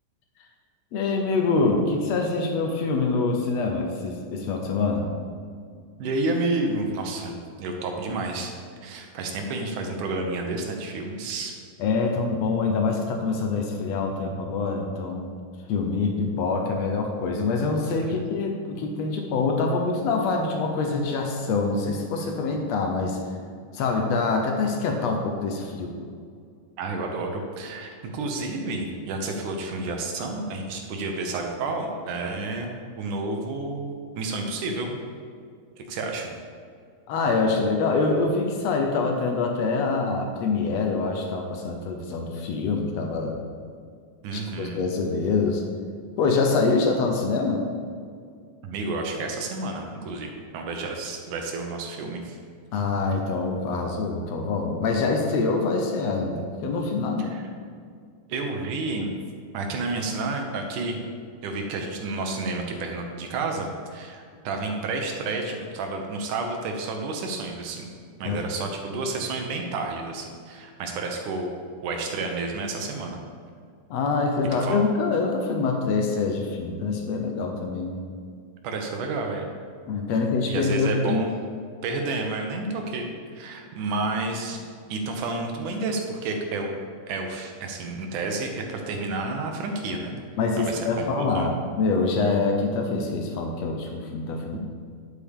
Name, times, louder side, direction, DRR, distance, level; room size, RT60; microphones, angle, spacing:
voice 1, 0.9-5.1 11.8-15.3 15.7-23.2 23.7-25.9 37.1-43.4 44.3-45.6 46.2-47.6 52.7-57.3 68.2-68.4 73.9-78.0 79.9-81.2 90.4-94.6, left 4 dB, 75° left, 2 dB, 1.5 m, -25 dB
voice 2, 6.0-8.5 8.8-11.5 26.8-34.9 35.8-36.3 44.2-44.9 48.6-52.4 57.2-57.4 58.3-59.1 59.5-61.0 61.4-67.9 68.2-71.5 71.8-73.2 74.5-74.8 78.6-79.5 80.5-81.4 81.8-84.6 84.9-86.8 87.1-90.2 90.6-91.5, right 3 dB, 70° right, 3 dB, 2.3 m, -30 dB
10.0 x 8.5 x 3.6 m, 2.2 s
omnidirectional pair, 4.0 m